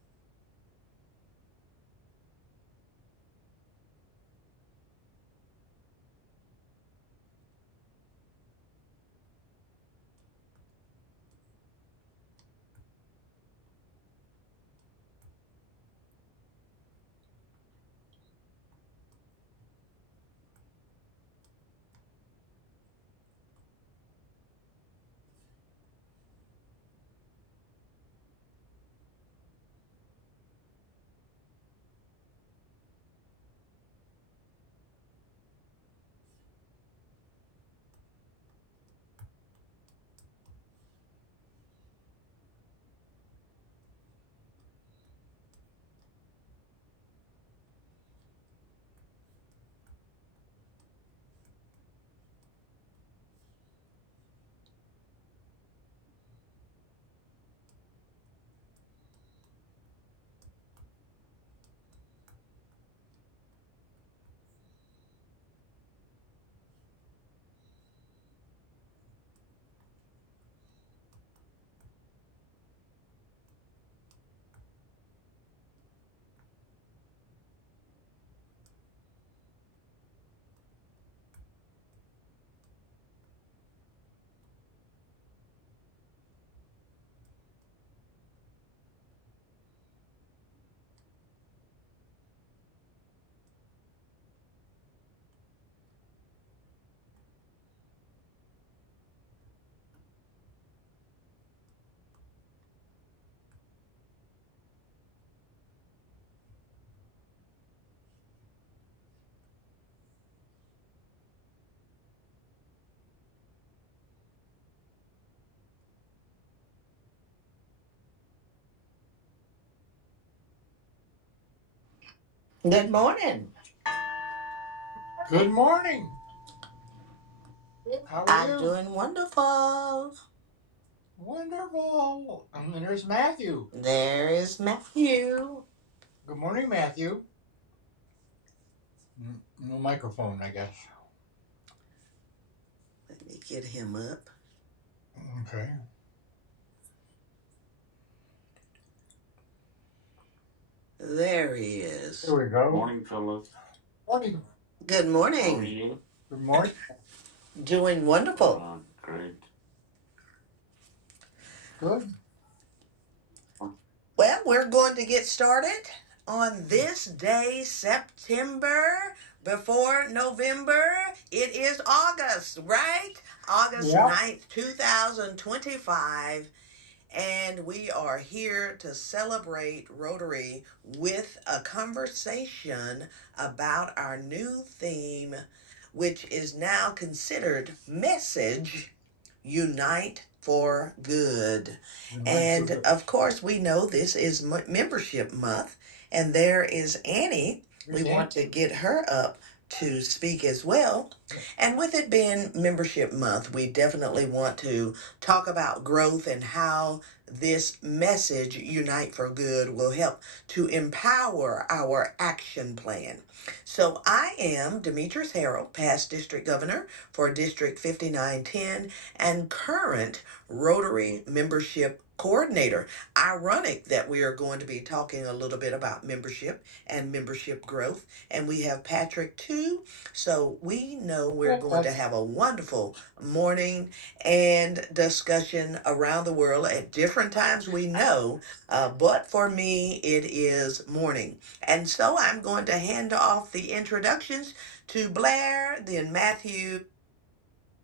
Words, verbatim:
Good morning. Good morning. How are I'm you? doing wonderful. Wonderful. And there's Matthew. There is Matthew. Good morning, Matthew. No microphone, I guess. Let me get him up. Okay. There he is. There we go. Good morning, fellas. Morning. Good morning. How are you? Good morning. Doing wonderful. Uh, great. Good. Well, we're going to get started on this day, September, before November. It is August, right? August yep. ninth, two thousand twenty-five. And we are here to celebrate Rotary with a conversation about our new theme, which is now considered Message Unite for Good. Unite and for good. Of course, we know this is m- membership month, and there is Annie. We yeah. want to get her up to speak as well. And with it being membership month, we definitely want to talk about growth and how this message, Unite for Good, will help to empower our action plan. So I am Demetrius Harrell, past district governor for District fifty-nine ten and current Rotary membership coordinator. Ironic that we are going to be talking a little bit about membership and membership growth. And we have Patrick too. So we know we're going to have a wonderful morning and discussion around the world at different times, we know. Uh, but for me, it is morning. And so I'm going to hand off the introductions to Blair, then Matthew.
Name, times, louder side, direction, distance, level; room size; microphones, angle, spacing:
voice 1, 122.6-123.5 125.2-125.3 127.9-128.0 128.3-130.1 133.7-135.6 143.4-144.1 151.0-152.3 154.9-155.7 157.5-158.6 161.4-161.8 164.2-166.0 166.3-176.5 177.1-180.6 180.8-185.4 185.9-188.9 189.4-190.1 190.4-197.5 197.9-221.9 222.2-246.8, right 5 dB, 85° right, 1.0 m, -27 dB
sound 1, 123.9-127.0 127.8-127.9, left 3 dB, 25° left, 0.5 m, -38 dB
voice 2, 125.3-126.1 128.1-128.7 131.2-133.6 136.3-137.2 139.2-141.0 145.2-145.8 152.2-152.8 154.1-154.4 156.3-156.7 161.8-162.1 173.8-174.1 192.1-192.8 197.9-198.2 199.7-199.9 201.3-201.4 231.4-231.8, left 3 dB, 60° left, 0.7 m, -27 dB
voice 3, 152.7-153.5 155.4-156.0 158.5-159.4 163.6-163.7 173.4-173.5 237.3-237.8, equal, 40° right, 0.3 m, -35 dB
2.1 x 2.0 x 2.9 m
omnidirectional pair, 1.2 m